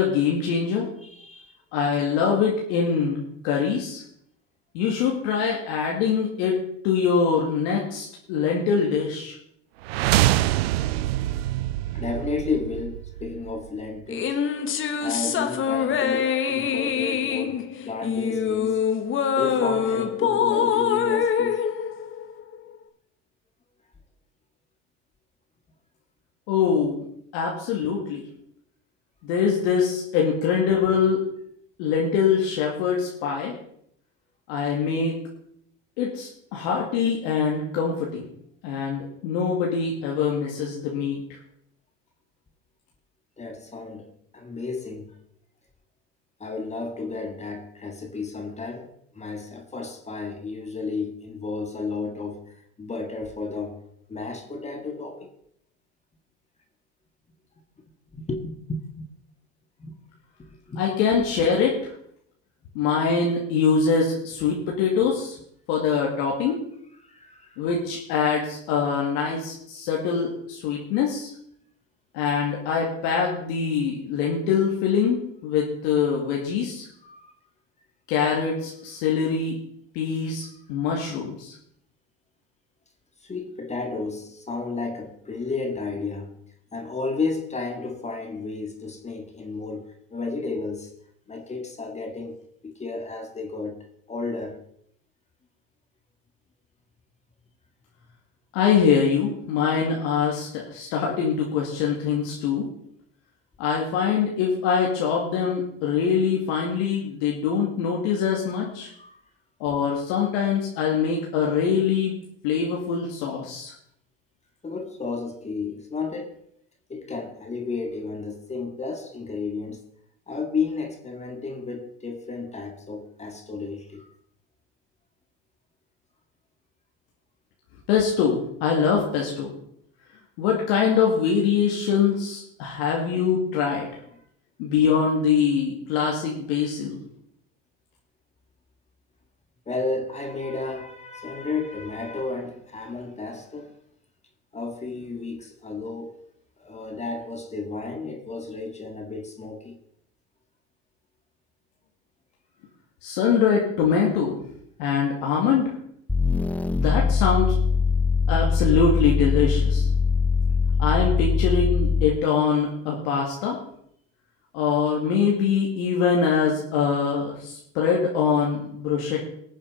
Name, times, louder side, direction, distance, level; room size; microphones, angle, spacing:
voice 1, 0.0-0.9 1.7-4.0 4.7-6.6 6.8-9.3 26.5-27.0 27.3-28.2 29.2-31.2 31.8-33.5 34.5-35.1 36.0-38.3 38.6-41.4 60.8-61.9 62.7-65.4 65.7-66.6 67.6-71.3 72.1-76.9 78.1-79.6 79.9-81.5 98.5-102.7 103.6-108.9 109.6-112.1 112.4-113.7 127.9-129.5 130.4-133.9 134.6-137.0 153.0-154.4 154.8-155.7 156.8-157.5 158.3-159.9 160.8-163.6 164.5-169.2, left 6 dB, 75° left, 2.2 m, -23 dB
voice 2, 1.0-1.6 11.9-14.4 15.0-18.8 19.4-21.6 43.4-45.1 46.4-53.8 54.1-55.3 58.1-59.1 59.8-59.9 60.4-60.8 67.0-67.6 77.0-77.3 83.2-86.3 86.7-90.9 91.3-92.4 92.6-93.8 94.1-94.6 109.0-109.1 114.6-116.4 116.9-119.8 120.3-124.1 139.7-143.7 144.5-146.2 146.6-149.8, left 4 dB, 20° left, 1.8 m, -32 dB
sound 1, 9.8-13.8, right 15 dB, 90° right, 0.5 m, -25 dB
sound 2, 14.1-22.7, left 8 dB, 45° left, 1.2 m, -24 dB
sound 3, 156.1-162.3, left 5 dB, 5° left, 0.4 m, -22 dB
20.0 x 7.4 x 4.1 m
hypercardioid pair, 85°, 30 cm